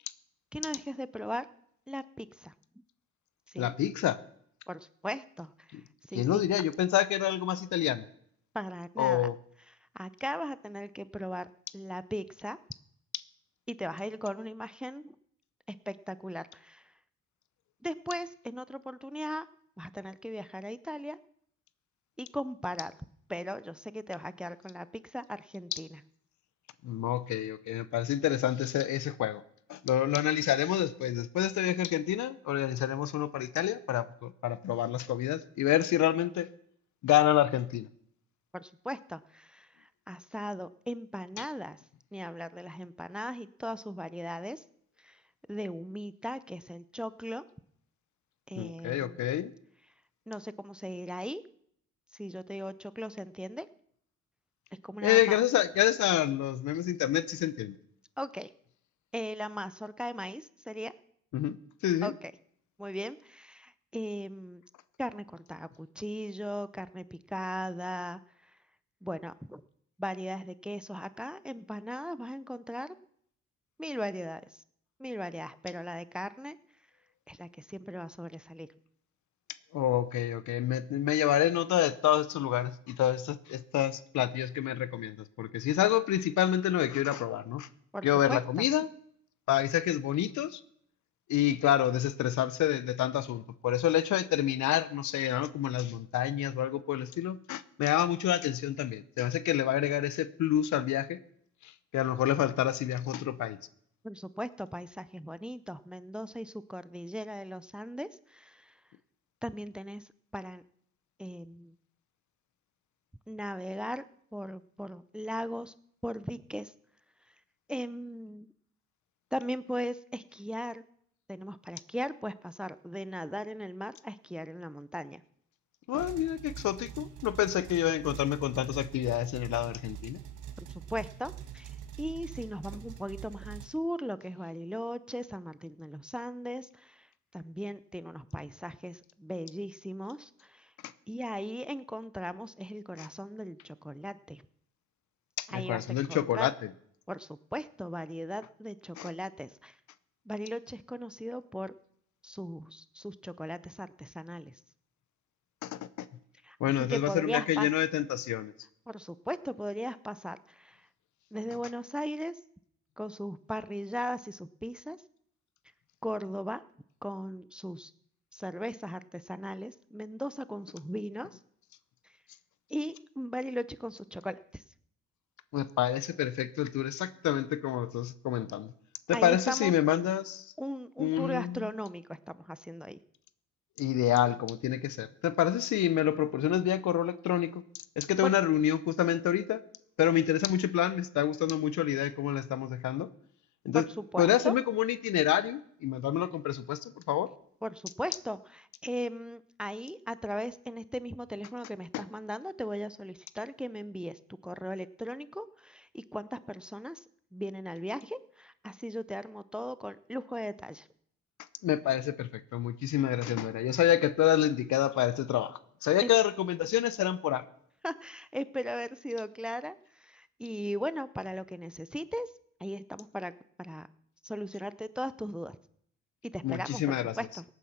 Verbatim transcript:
que no dejes de probar la pizza. Sí, ¿La pizza? por supuesto. Sí, ¿Quién lo sí, diría? Yo pensaba que era algo más italiano. para nada. O, Acá vas a tener que probar la pizza y te vas a ir con una imagen espectacular. Después, en otra oportunidad, vas a tener que viajar a Italia y comparar. Pero yo sé que te vas a quedar con la pizza argentina. mm, ok, ok, me parece interesante ese, ese juego. Lo, lo analizaremos después. Después de este viaje a Argentina, organizaremos uno para Italia para, para probar las comidas y ver si realmente gana la Argentina. Por supuesto. Asado, empanadas, ni hablar de las empanadas y todas sus variedades, de humita, que es el choclo. Ok, eh, ok. no sé cómo se dirá ahí. Si yo te digo choclo, ¿se entiende? Es como una Eh, ma- gracias a, gracias a los memes de internet sí se entiende. Ok. Eh, la mazorca de maíz sería. Ujú, sí, sí, sí. Ok, muy bien. Em, carne cortada a cuchillo, carne picada, bueno, variedades de quesos. Acá, empanadas, vas a encontrar mil variedades, mil variedades, pero la de carne es la que siempre va a sobresalir. Ok, ok. Me, me llevaré nota de todos estos lugares y todas estas, estas platillos que me recomiendas, porque si es algo principalmente lo que quiero ir a probar, ¿no? Por Quiero ver la supuesto. comida, paisajes bonitos y, claro, desestresarse de, de tanto asunto. Por eso el hecho de terminar, no sé, algo como en las montañas o algo por el estilo, me llama mucho la atención también. Se me hace que le va a agregar ese plus al viaje que a lo mejor le faltara si viajo a otro país. Por supuesto, paisajes bonitos. Mendoza y su cordillera de los Andes. También tenés para em, navegar por, por lagos, por diques. Em, también puedes esquiar. Tenemos para esquiar, puedes pasar de nadar en el mar a esquiar en la montaña. Ah, mira qué exótico. No pensé que iba a encontrarme con tantas actividades en el lado de Argentina. Por supuesto. Y si nos vamos un poquito más al sur, lo que es Bariloche, San Martín de los Andes, también tiene unos paisajes bellísimos. Y ahí encontramos, es el corazón del chocolate. El Ahí vas a corazón del encontrar, chocolate. por supuesto, variedad de chocolates. Bariloche es conocido por sus, sus chocolates artesanales. Bueno, Así que entonces va a ser un podrías viaje lleno pasar, de tentaciones. por supuesto, podrías pasar desde Buenos Aires con sus parrilladas y sus pizzas, Córdoba con sus cervezas artesanales, Mendoza con sus vinos y Bariloche con sus chocolates. Me parece perfecto el tour, exactamente como lo estás comentando. ¿Te Ahí parece si me estamos, mandas un, un tour un gastronómico estamos haciendo ahí. ideal, como tiene que ser? ¿Te parece si me lo proporcionas vía correo electrónico? Es que tengo Por, una reunión justamente ahorita, pero me interesa mucho el plan, me está gustando mucho la idea de cómo la estamos dejando. por Entonces, ¿podrías hacerme supuesto, como un itinerario y mandármelo con presupuesto, por favor? por supuesto. Em, ahí, a través, en este mismo teléfono que me estás mandando, te voy a solicitar que me envíes tu correo electrónico y cuántas personas vienen al viaje. Así yo te armo todo con lujo de detalle. Me parece perfecto. Muchísimas gracias, Mayra. Yo sabía que tú eras la indicada para este trabajo. Sabía que Es- las recomendaciones eran por algo. espero haber sido clara. Y bueno, para lo que necesites, ahí estamos para, para solucionarte todas tus dudas. Y te esperamos, por Muchísimas supuesto. gracias.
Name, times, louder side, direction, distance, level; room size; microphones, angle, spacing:
voice 1, 0.5-1.5 1.9-2.5 3.5-3.7 4.7-6.4 8.5-9.3 9.9-12.6 13.7-15.2 15.7-16.9 17.8-19.5 19.8-21.2 22.2-22.9 23.3-26.0 38.5-41.8 42.1-44.6 45.0-45.2 45.5-47.4 48.5-49.2 50.3-51.4 52.1-53.7 54.7-55.4 58.2-58.5 59.1-60.9 62.0-62.3 62.8-64.6 65.0-68.5 69.0-69.6 70.0-72.9 73.8-74.6 75.0-76.6 77.3-78.7 87.9-88.6 104.0-108.8 109.4-110.1 110.3-110.6 111.2-111.8 113.3-114.0 114.3-115.7 116.0-116.7 117.7-118.5 119.3-120.8 121.3-125.2 130.6-131.7 132.0-140.7 141.1-144.4 145.5-145.8 146.1-146.5 147.1-149.8 150.3-151.7 152.2-154.6 156.4-157.7 158.9-160.9 161.3-162.4 163.0-165.0 166.0-166.6 167.0-167.9 168.3-171.4 172.0-172.1 172.7-174.6 179.1-179.7 180.6-183.0 188.2-188.3 193.7-194.6 197.6-207.0 207.3-210.9 216.0-216.1 217.8-222.3 222.6-223.3 223.6-223.9 224.2-225.6 226.2-227.4, equal, 5° right, 0.6 m, -38 dB
voice 2, 3.6-4.2 5.7-5.8 6.1-8.0 9.0-9.3 25.7-25.8 26.8-29.4 29.7-36.5 37.0-37.9 48.6-49.5 55.0-57.8 61.3-61.6 61.8-62.1 79.7-87.7 88.0-88.9 89.5-90.6 91.3-101.2 101.6-103.6 125.9-130.2 145.4-146.5 149.0-149.1 155.6-156.1 156.6-158.5 175.5-178.7 179.1-180.5 181.0-181.7 183.8-187.6 188.0-189.6 190.0-193.1 193.6-193.9 194.2-197.3 201.9-202.0 211.6-217.4 226.4-227.1, left 12 dB, 70° left, 0.8 m, -28 dB
sound 1, 126.0-133.7, right 9 dB, 85° right, 1.4 m, -45 dB
17.0 x 9.4 x 5.8 m
cardioid pair, 90°, 30 cm